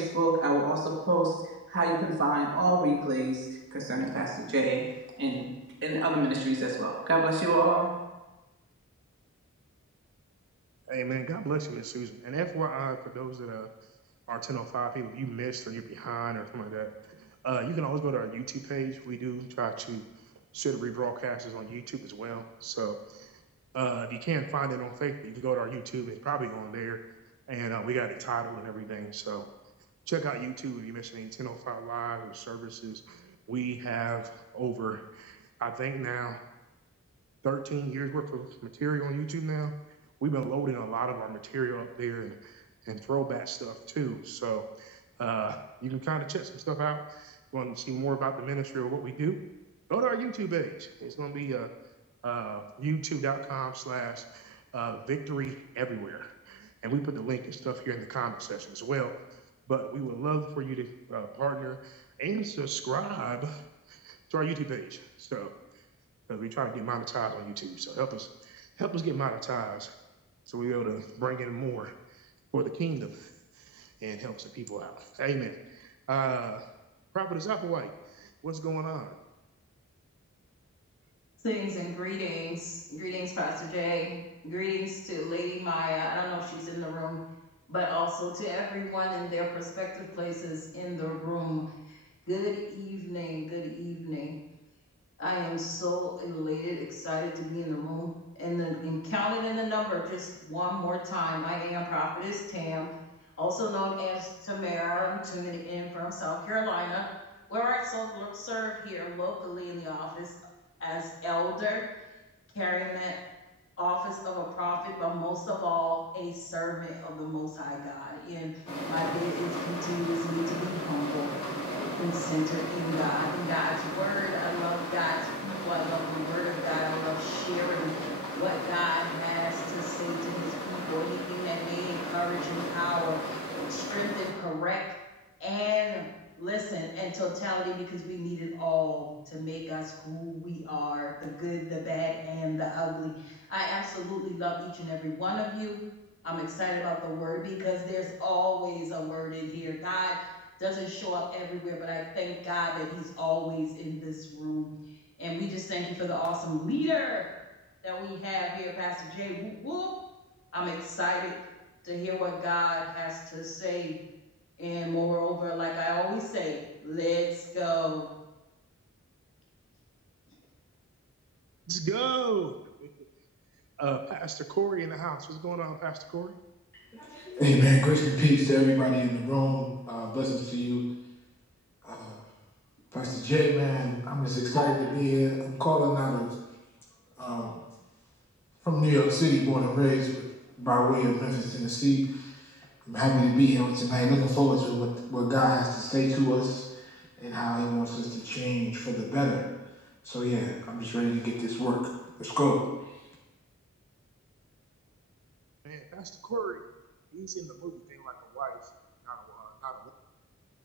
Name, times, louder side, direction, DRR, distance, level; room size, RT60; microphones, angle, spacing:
voice 1, 0.0-1.3 1.7-4.8 5.2-5.5 5.8-7.9, right 2 dB, 55° right, -1 dB, 1.3 m, -27 dB
voice 2, 10.9-13.7 14.3-20.0 20.5-23.3 23.7-27.0 27.5-29.5 30.1-36.4 37.4-39.7 40.2-49.4 49.9-51.7 52.2-59.1 59.7-65.5 66.3-69.9 70.5-73.3 73.6-76.7 77.1-79.2 171.7-172.9 173.8-176.3 205.6-206.6 207.1-208.6 209.1-209.9, right 6 dB, 75° right, 9 dB, 0.3 m, -33 dB
voice 3, 81.4-84.2 84.4-87.2 87.7-92.0 92.3-94.4 95.2-98.1 98.4-103.0 103.4-107.1 107.5-110.3 110.8-111.9 112.5-113.2 113.8-128.1 128.4-133.4 133.7-134.9 135.4-136.1 136.4-145.8 146.2-150.3 150.6-154.8 155.2-157.3 157.8-159.9 160.5-161.4 161.8-164.0 164.6-168.1, left 1 dB, 65° left, -4 dB, 1.8 m, -32 dB
sound 1, 118.7-134.3, equal, 25° left, 1.9 m, -35 dB
voice 4, 176.9-180.8 181.8-182.2 182.9-186.4 187.2-187.6 188.6-190.2 190.6-192.4 192.9-199.4 200.0-201.8 202.2-202.7, equal, 10° left, -3 dB, 1.0 m, -26 dB
9.9 x 6.7 x 2.5 m, 1.1 s
head